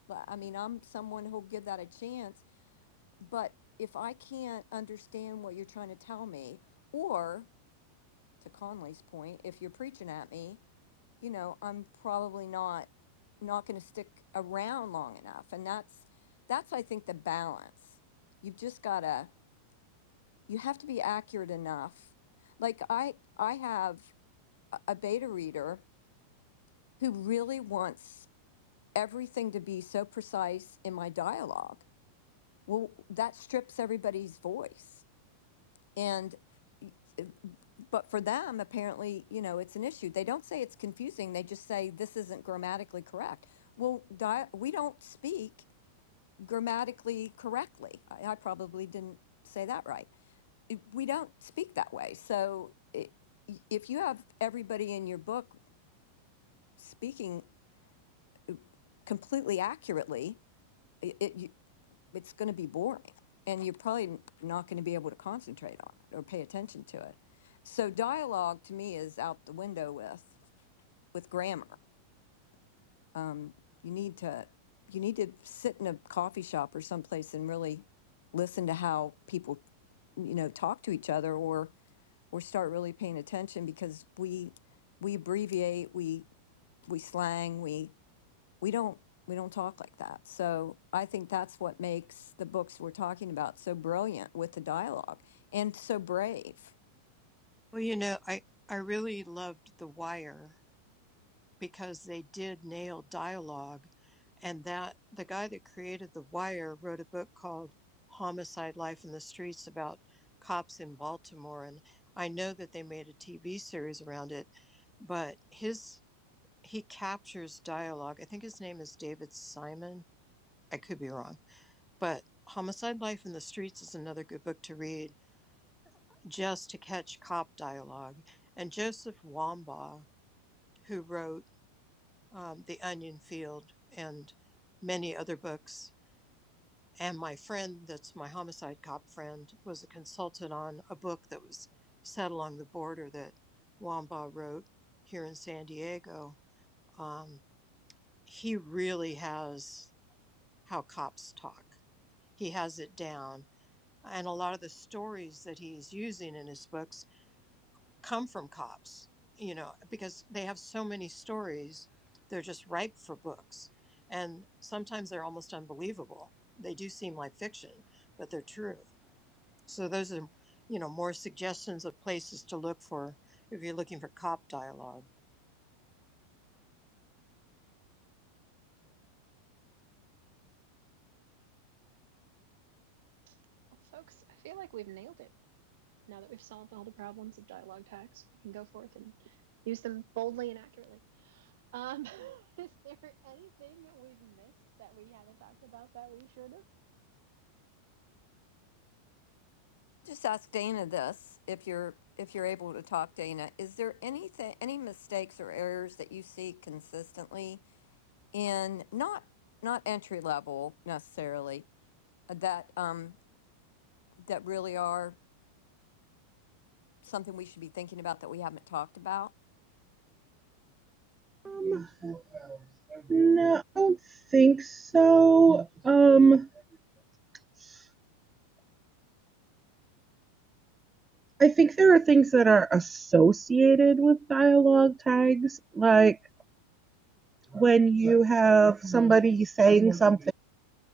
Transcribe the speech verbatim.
I mean, I'm someone who'll give that a chance, but if I can't understand what you're trying to tell me, or to Conley's point, if you're preaching at me, you know, I'm probably not not going to stick around long enough. And that's that's I think the balance. You've just got to, you have to be accurate enough. Like I I have a beta reader who really wants everything to be so precise in my dialogue. Well, that strips everybody's voice. And but for them, apparently, you know, it's an issue. They don't say it's confusing. They just say this isn't grammatically correct. Well, di- we don't speak grammatically correctly. I, I probably didn't say that right. We don't speak that way. So it, if you have everybody in your book speaking completely accurately, it, it, it's going to be boring. And you're probably not going to be able to concentrate on it or pay attention to it. So dialogue, to me, is out the window with with grammar. Um, you need to you need to sit in a coffee shop or someplace and really listen to how people, you know, talk to each other, or or start really paying attention, because we we abbreviate, we we slang, we we don't we don't talk like that. So I think that's what makes the books we're talking about so brilliant with the dialogue, and so brave. Well, you know, I, I really loved The Wire because they did nail dialogue, and that the guy that created The Wire wrote a book called Homicide: Life in the Streets about cops in Baltimore, and I know that they made a T V series around it, but his he captures dialogue. I think his name is David Simon. I could be wrong, but Homicide: Life in the Streets is another good book to read, just to catch cop dialogue. And Joseph Wambaugh, who wrote um, The Onion Field and many other books, and my friend that's my homicide cop friend was a consultant on a book that was set along the border that Wambaugh wrote here in San Diego. Um, he really has how cops talk. He has it down. And a lot of the stories that he's using in his books come from cops, you know, because they have so many stories, they're just ripe for books. And sometimes they're almost unbelievable. They do seem like fiction, but they're true. So those are, you know, more suggestions of places to look for if you're looking for cop dialogue. I feel like we've nailed it. Now that we've solved all the problems of dialogue tags, we can go forth and use them boldly and accurately. Um, is there anything that we've missed that we haven't talked about that we should have? Just ask Dana this, if you're if you're able to talk, Dana. Is there anything, any mistakes or errors that you see consistently in not not entry level necessarily, that um, that really are something we should be thinking about that we haven't talked about? Um, no, I don't think so. Um, I think there are things that are associated with dialogue tags, like when you have somebody saying something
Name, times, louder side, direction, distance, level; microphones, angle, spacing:
voice 1, 0.1-2.3 3.2-3.5 3.8-6.6 6.9-7.5 8.6-10.6 11.2-12.9 13.4-14.1 14.3-15.8 16.5-17.7 18.4-19.3 20.5-22.1 22.6-24.1 24.7-25.8 27.0-28.2 28.9-31.8 32.7-34.8 36.0-36.4 36.8-36.9 37.2-37.6 37.9-43.4 43.8-45.5 46.4-49.2 49.4-50.0 50.7-53.1 53.5-55.5 56.8-57.5 58.5-58.6 59.1-60.4 61.0-61.5 62.1-63.0 63.5-65.8 66.1-67.1 67.7-70.2 71.1-71.7 73.1-73.5 73.8-74.5 74.9-77.8 78.3-79.6 80.2-81.7 82.3-84.5 85.0-86.2 86.9-87.9 88.6-89.0 89.3-95.2 95.5-96.7 200.0-201.2 201.5-207.6 208.3-209.2 209.6-211.6 212.3-213.2 214.3-215.2 217.0-219.3, left 12 dB, 60° left, 0.7 m, -35 dB
voice 2, 97.7-98.4 98.7-100.5 101.6-103.9 104.4-107.7 108.1-110.0 110.4-116.0 116.6-120.0 120.7-121.7 122.0-125.1 126.2-130.0 130.8-131.4 132.3-134.3 134.8-135.9 136.9-141.7 142.0-143.3 143.8-144.6 145.1-146.3 147.0-147.4 148.3-149.9 150.7-151.6 152.4-153.4 154.0-157.2 158.0-159.1 159.4-161.9 162.3-163.7 164.1-166.3 166.6-168.8 169.7-173.1 173.5-175.1, equal, ahead, 1.4 m, -40 dB
voice 3, 183.9-185.3 186.1-189.4 189.7-194.5 194.8-196.6, right 15 dB, 55° right, 1.8 m, -44 dB
voice 4, 221.5-222.6 222.9-226.5 227.6-227.9 231.4-236.2 237.5-240.3, right 5 dB, 15° right, 0.3 m, -22 dB
figure-of-eight pair, 90°, 0 cm